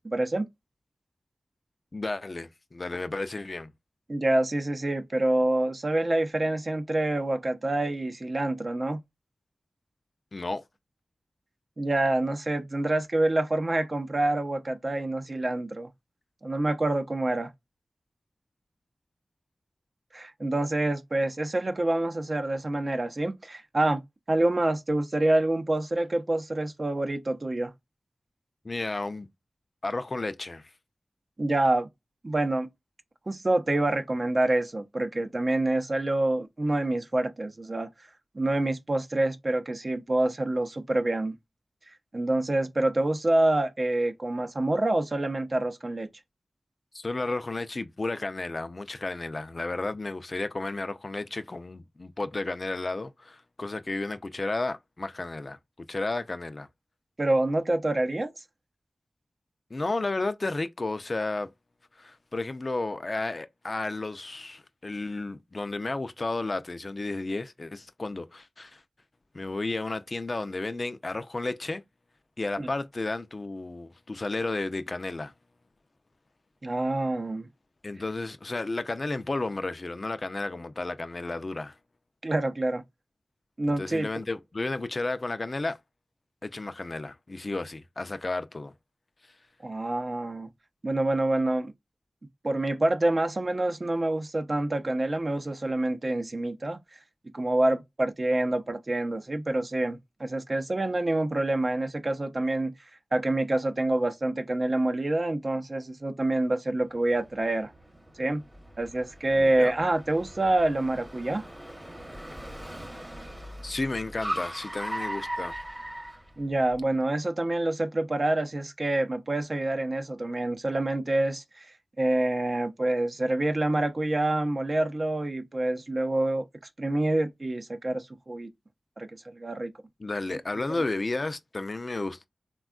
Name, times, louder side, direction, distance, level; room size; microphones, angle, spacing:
voice 1, 0.0-0.5 4.1-9.0 11.8-15.9 16.4-17.5 20.1-24.0 24.3-27.7 31.4-31.9 32.2-32.7 33.3-37.9 38.3-41.4 42.1-46.1 57.2-58.3 72.6-72.7 76.6-77.5 82.2-82.8 83.6-84.1 89.6-90.5 90.8-91.7 92.4-96.8 97.3-102.7 103.1-107.7 108.2-108.4 108.8-111.4 116.4-121.7 122.0-126.5 126.8-128.5 129.0-129.1 129.3-129.7 130.3-130.4, right 2 dB, 50° right, 0.6 m, -27 dB
voice 2, 1.9-3.7 10.3-10.6 28.6-29.3 29.8-30.7 46.9-55.6 55.9-56.7 59.7-61.5 62.0-68.8 69.3-71.8 72.4-75.3 77.8-81.8 83.8-85.8 86.4-88.7 109.4-109.7 113.6-115.5 130.0-132.3, left 2 dB, 50° left, 0.4 m, -32 dB
Car, 107.0-116.8, right 1 dB, 15° right, 0.8 m, -39 dB
3.4 x 2.2 x 2.3 m
cardioid pair, 45°, 0 cm